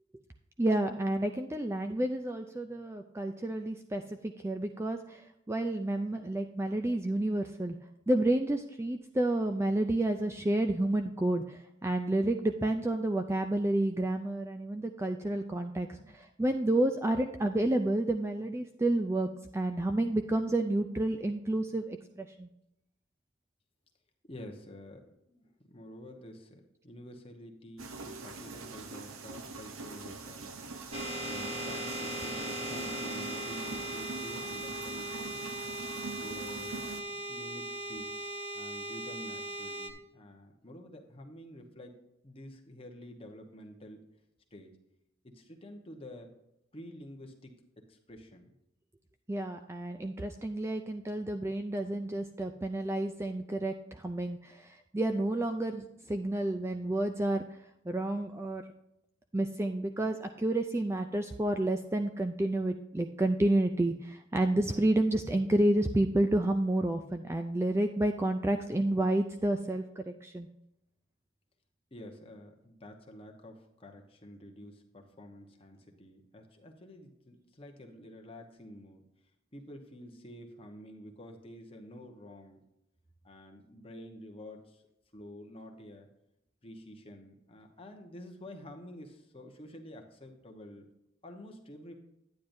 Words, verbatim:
Yeah, and I can tell language is also the culturally specific here because while mem like melody is universal, the brain just treats the melody as a shared human code, and lyric depends on the vocabulary, grammar, and even the cultural context. When those aren't available, the melody still works, and humming becomes a neutral, inclusive expression. Yes, uh, moreover, this universality is supported by the cross cultural networks. Many participants hum simultaneously globally, they mimic speech and rhythm naturally. And moreover, the humming reflect this early developmental stage. It's written to the pre-linguistic expression. Yeah, and interestingly, I can tell the brain doesn't just uh, penalize the incorrect humming. They are no longer signal when words are wrong or missing because accuracy matters for less than continuity like continuity, and this freedom just encourages people to hum more often, and lyric by contrast invites the self correction. Yes, uh, that's a lack of correction, reduce performance anxiety. Act- Actually, it's it's like a rel- relaxing mode. People feel safe humming because there is a no wrong, and brain rewards flow, not a precision. Uh, and this is why humming is so socially acceptable. Almost every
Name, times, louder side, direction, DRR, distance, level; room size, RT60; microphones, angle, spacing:
voice 1, 0.6-7.8 8.1-16.0 16.4-22.5 49.3-57.4 57.9-58.6 59.3-70.5, right 1 dB, 15° right, 6 dB, 0.3 m, -30 dB
voice 2, 24.2-30.6 31.3-35.5 36.1-36.8 37.1-42.0 42.2-44.0 44.5-44.8 45.2-46.3 46.7-48.5 71.9-79.0 79.5-82.6 83.2-84.8 85.1-86.1 86.6-90.9 91.2-92.0, equal, 30° left, 3 dB, 1.1 m, -49 dB
sound 1, 27.8-37.0, right 3 dB, 90° right, 0.9 m, -43 dB
sound 2, 30.9-39.9, right 1 dB, 30° right, 1.2 m, -38 dB
10.5 x 9.5 x 2.7 m, 0.84 s
head